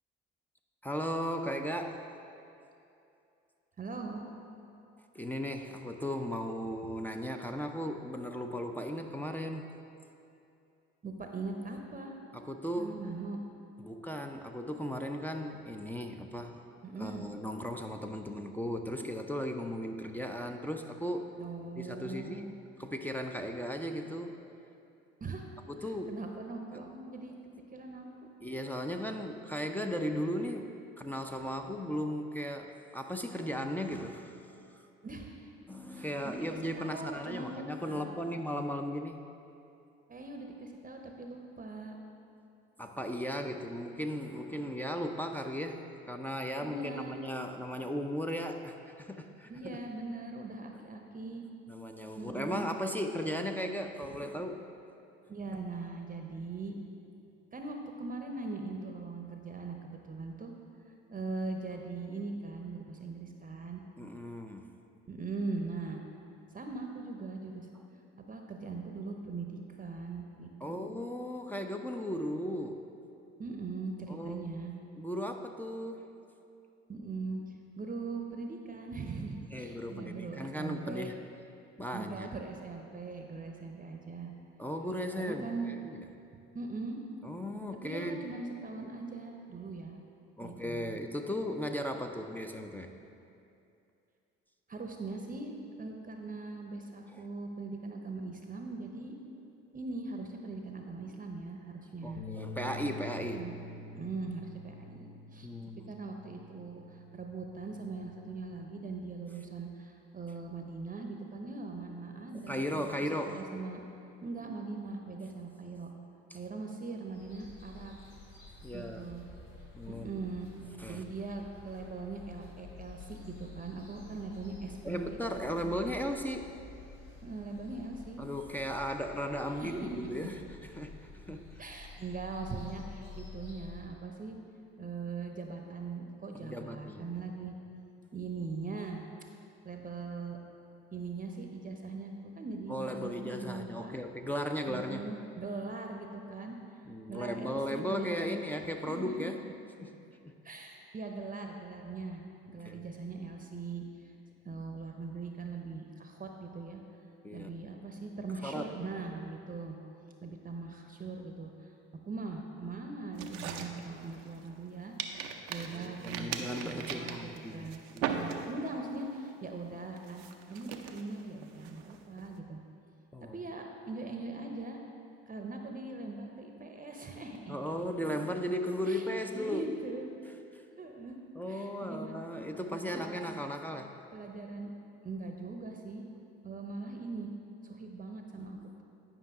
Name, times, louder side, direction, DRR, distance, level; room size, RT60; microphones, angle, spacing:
voice 1, 0.8-2.1 5.1-9.7 12.3-13.0 13.8-16.6 17.0-21.3 21.8-22.4 22.8-24.4 25.7-26.2 28.4-30.7 31.0-34.4 35.6-39.2 42.8-49.8 50.7-50.8 51.7-54.7 64.0-64.7 70.6-72.9 74.1-74.5 75.0-76.0 79.5-81.2 81.8-82.3 84.6-86.0 87.2-88.3 90.4-92.9 97.1-97.3 102.0-103.5 105.4-105.9 112.5-113.4 118.6-119.1 119.7-120.2 120.8-121.0 124.8-126.5 128.2-130.4 130.8-131.6 136.3-137.4 142.7-145.1 146.8-149.4 149.8-149.9 150.2-150.3 152.6-152.9 157.2-157.5 158.4-158.7 165.7-168.1 173.1-173.4 177.5-179.7 180.5-180.6 181.4-183.9 188.4-188.5, equal, 5° left, 3 dB, 0.5 m, -36 dB
voice 2, 3.8-4.3 11.0-12.2 12.8-13.4 16.8-17.3 21.4-22.5 25.2-25.4 25.8-27.3 27.7-28.1 35.0-35.5 35.9-38.2 40.1-42.0 46.6-47.2 49.5-51.4 52.2-52.7 55.3-56.7 57.5-60.5 61.1-63.8 65.1-66.0 66.5-67.7 68.2-71.0 73.4-74.7 76.9-77.4 77.8-81.1 81.9-84.3 85.2-85.7 86.5-87.0 87.8-90.0 90.4-91.0 94.7-95.5 95.8-99.1 99.7-102.3 103.3-103.6 103.9-105.5 105.9-113.8 114.2-115.9 116.3-118.0 118.7-119.2 119.9-120.5 120.9-125.7 127.2-128.2 129.5-130.0 131.6-134.4 134.8-137.5 138.1-139.0 139.6-140.4 140.9-143.9 144.7-146.6 147.1-148.3 148.5-149.1 150.4-154.1 154.4-156.8 157.3-159.8 160.2-161.7 162.0-170.2 170.5-172.6 173.2-174.8 175.3-177.8 178.9-179.0 179.3-180.1 180.8-181.2 181.5-182.2 182.7-183.4 184.1-184.7 185.0-186.0 186.4-187.3 187.6-188.8, right 3 dB, 25° right, 3 dB, 0.7 m, -41 dB
Bass guitar, 102.2-108.4, left 2 dB, 65° left, 0.7 m, -47 dB
sound 1, 117.1-133.8, left 3 dB, 80° left, 1.8 m, -50 dB
sound 2, 163.1-164.6 165.0-168.8 169.1-169.5 170.0-172.3, right 8 dB, 80° right, 0.6 m, -39 dB
9.8 x 5.3 x 3.6 m, 2.6 s
hypercardioid pair, 55°, 31 cm